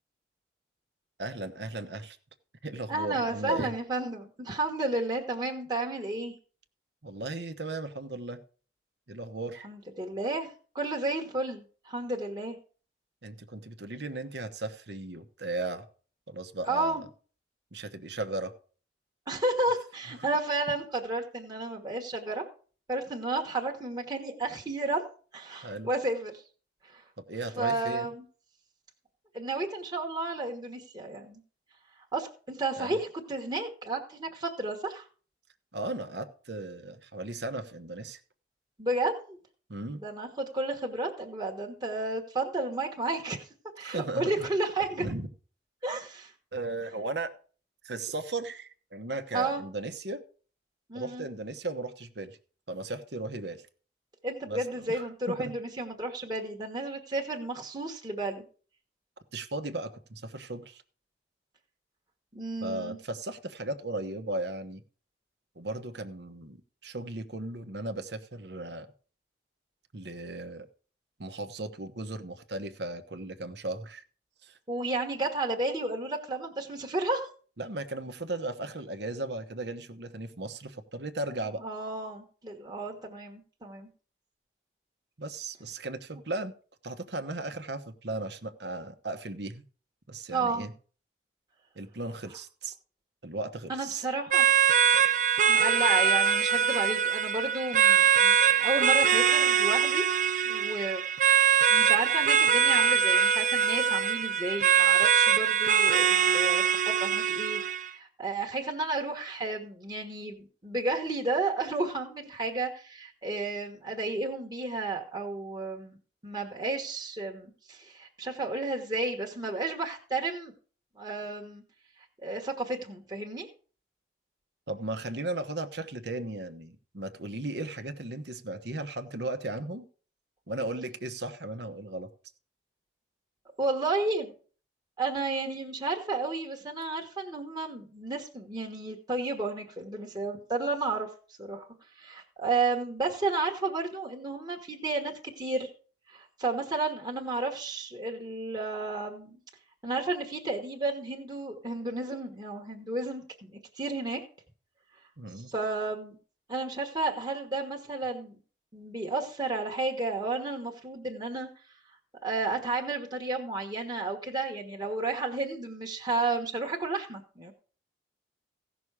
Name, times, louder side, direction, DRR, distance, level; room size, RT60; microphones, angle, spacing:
voice 1, 1.2-2.2 2.6-3.7 7.0-8.4 9.1-9.7 13.2-15.9 16.3-17.0 17.7-18.5 25.6-25.9 27.2-28.1 32.8-33.0 35.7-38.2 39.7-40.0 43.8-44.5 45.0-45.3 46.5-47.3 47.8-50.2 50.9-52.4 52.7-53.6 54.5-54.6 54.9-55.5 59.3-60.8 62.6-64.8 65.6-68.9 69.9-70.7 71.2-74.0 74.4-74.6 77.6-81.6 85.2-86.5 86.8-89.6 90.1-90.7 91.7-92.7 93.2-94.0 124.7-129.8 130.5-132.1 155.2-155.5, right 2 dB, 70° right, 8 dB, 1.1 m, -36 dB
voice 2, 2.9-6.3 9.6-12.5 16.7-17.0 19.3-22.4 22.9-25.0 25.3-26.4 26.8-27.0 27.6-28.2 29.3-31.4 32.1-35.0 38.8-39.4 40.0-43.4 43.8-45.1 45.8-46.3 49.3-49.6 50.9-51.2 54.2-58.4 62.3-63.0 74.7-77.3 81.6-83.9 90.3-90.7 93.7-94.5 95.4-100.0 100.4-101.0 101.7-116.0 116.2-120.5 120.9-121.6 122.2-123.5 133.6-134.3 135.0-141.1 141.4-141.7 141.9-145.7 146.1-149.4 149.8-154.2 155.3-156.1 156.5-158.4 158.7-161.5 162.2-167.5, right 2 dB, 25° right, 0 dB, 1.3 m, -32 dB
sound 1, 94.3-107.9, right 8 dB, 45° right, 0.5 m, -23 dB
16.0 x 6.2 x 4.8 m, 0.41 s
head